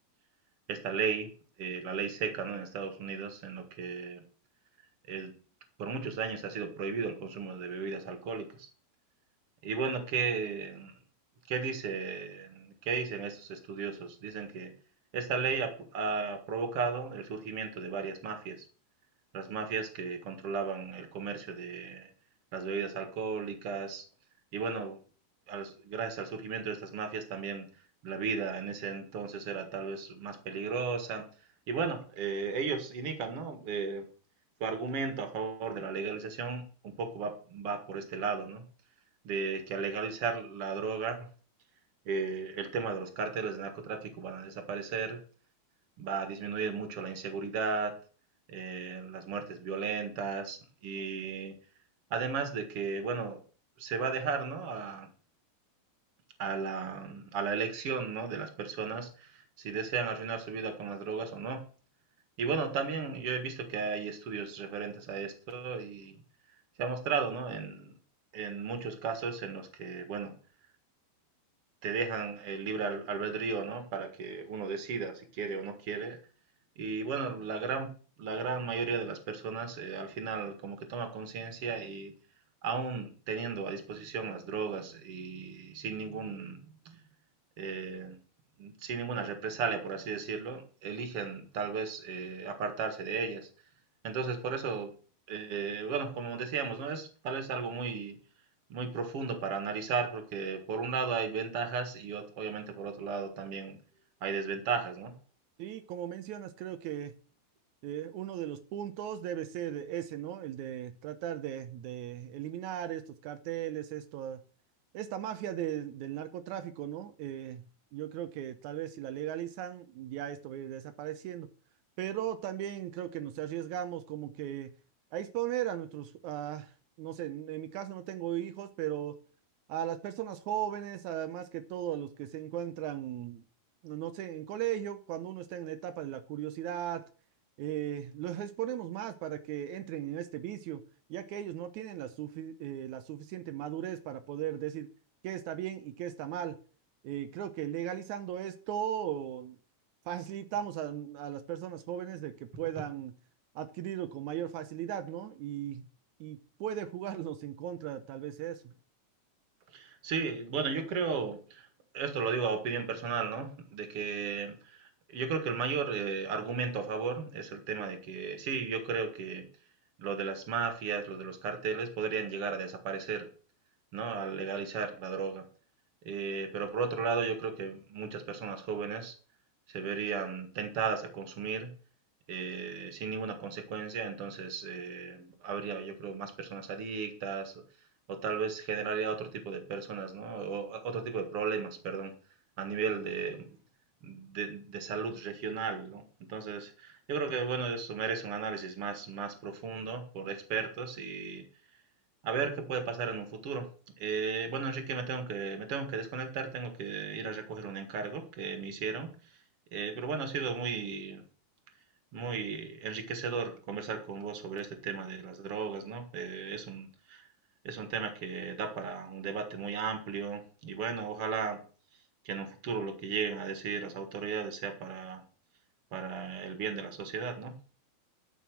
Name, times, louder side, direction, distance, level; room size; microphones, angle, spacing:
voice 1, 0.7-1.3 1.6-4.2 5.1-5.3 5.8-8.7 9.6-10.9 11.5-14.7 15.1-18.6 19.3-22.1 22.5-24.0 24.5-25.0 25.5-27.7 28.0-31.3 31.7-34.1 34.6-38.6 39.2-41.2 42.1-45.2 46.0-48.0 48.5-51.5 52.1-53.4 53.8-55.1 56.4-61.6 62.4-66.2 66.8-67.9 68.3-70.3 71.8-76.2 76.8-77.9 78.2-82.1 82.6-86.6 86.9-87.0 87.6-88.2 88.6-93.5 94.0-94.9 95.3-98.2 98.7-103.8 104.2-105.1 159.7-161.6 161.9-169.5 170.0-173.3 173.9-175.4 176.0-179.1 179.7-181.7 182.3-187.6 188.1-192.1 192.6-193.6 194.0-196.0 196.3-201.4 202.2-203.7 204.0-209.1 209.7-211.2 212.1-217.2 217.6-221.6 222.2-225.2 225.9-227.5, right 5 dB, 45° right, 2.3 m, -35 dB
voice 2, 105.6-107.1 107.8-114.4 114.9-117.6 117.9-121.5 122.0-124.7 125.1-126.7 127.0-129.2 129.7-133.4 133.8-137.0 137.6-140.8 141.1-144.9 145.2-146.6 147.0-149.6 150.1-153.1 153.5-155.8 156.2-158.6, right 11 dB, 90° right, 1.7 m, -37 dB
12.5 x 6.0 x 6.2 m
omnidirectional pair, 4.4 m